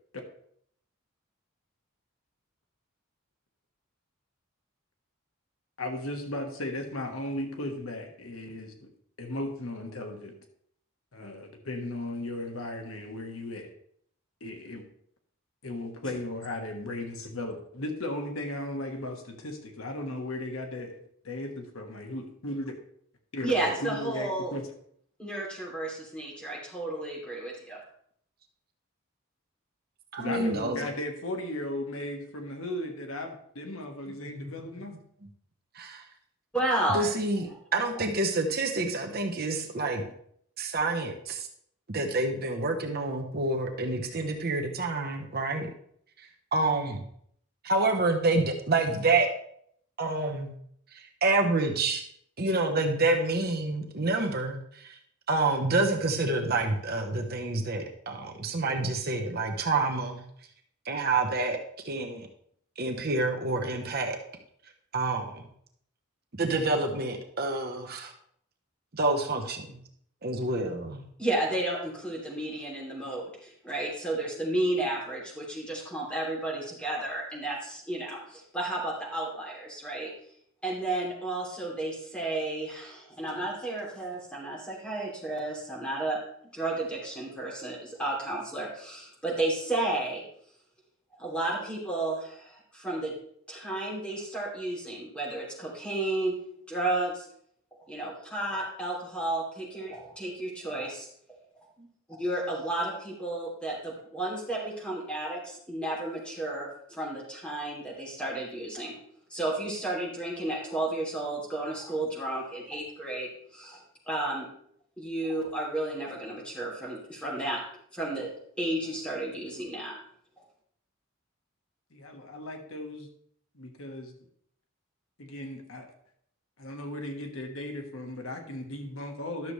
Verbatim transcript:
Được. I was just about to say that's my only pushback is emotional intelligence. Uh, depending on your environment, where you at, it, it it will play on how their brain is developed. This is the only thing I don't like about statistics. I don't know where they got that the answers from. Like who who did they? You know, yeah, it's the whole nurture versus nature. I totally agree with you. I mean, I got that forty year old man from the hood that I them motherfuckers ain't developed nothing. Well, but see, I don't think it's statistics. I think it's like science that they've been working on for an extended period of time, right? Um, however, they like that um average, you know, like that mean number um doesn't consider like uh, the things that um somebody just said, like trauma and how that can impair or impact um the development of those functions as well. Yeah, they don't include the median in the mode, right? So there's the mean average, which you just clump everybody together, and that's, you know, but how about the outliers, right? And then also they say, and I'm not a therapist, I'm not a psychiatrist, I'm not a drug addiction person, uh, counselor, but they say a lot of people from the time they start using, whether it's cocaine, drugs, you know, pot, alcohol, pick your, take your choice. You're a lot of people that the ones that become addicts never mature from the time that they started using. So if you started drinking at twelve years old, going to school drunk in eighth grade, um, you are really never going to mature from, from that, from the age you started using that. Yeah, I, I like those because, again, I I don't know where they get their data from, but I can debunk all the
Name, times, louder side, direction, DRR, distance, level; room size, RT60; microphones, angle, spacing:
voice 1, 5.8-8.9 9.2-10.3 11.1-13.7 14.4-14.8 15.6-22.7 23.3-24.6 30.2-34.9 121.9-123.1 123.5-124.2 125.2-125.9 126.6-129.5, left 1 dB, 85° left, 3 dB, 1.4 m, -36 dB
voice 2, 23.4-24.5 25.2-27.8 36.5-37.1 37.9-38.0 71.2-80.1 80.6-86.2 86.5-90.2 91.2-93.1 93.5-96.4 96.7-97.2 97.9-101.1 101.8-101.9 102.2-108.9 109.3-113.8 114.1-114.5 115.0-117.6 117.9-118.3 118.6-119.9, right 2 dB, 5° left, -4 dB, 2.9 m, -32 dB
voice 3, 30.1-30.8 34.2-34.5 35.7-36.0 36.9-40.1 40.6-41.5 41.9-45.7 46.5-47.0 47.6-49.3 50.0-50.5 50.9-52.0 52.4-55.0 55.3-60.2 60.8-61.6 61.8-62.3 62.8-64.2 64.9-65.4 66.4-68.1 68.9-69.8 70.2-71.0, right 2 dB, 50° right, 3 dB, 1.0 m, -28 dB
12.0 x 6.8 x 3.3 m, 0.66 s
head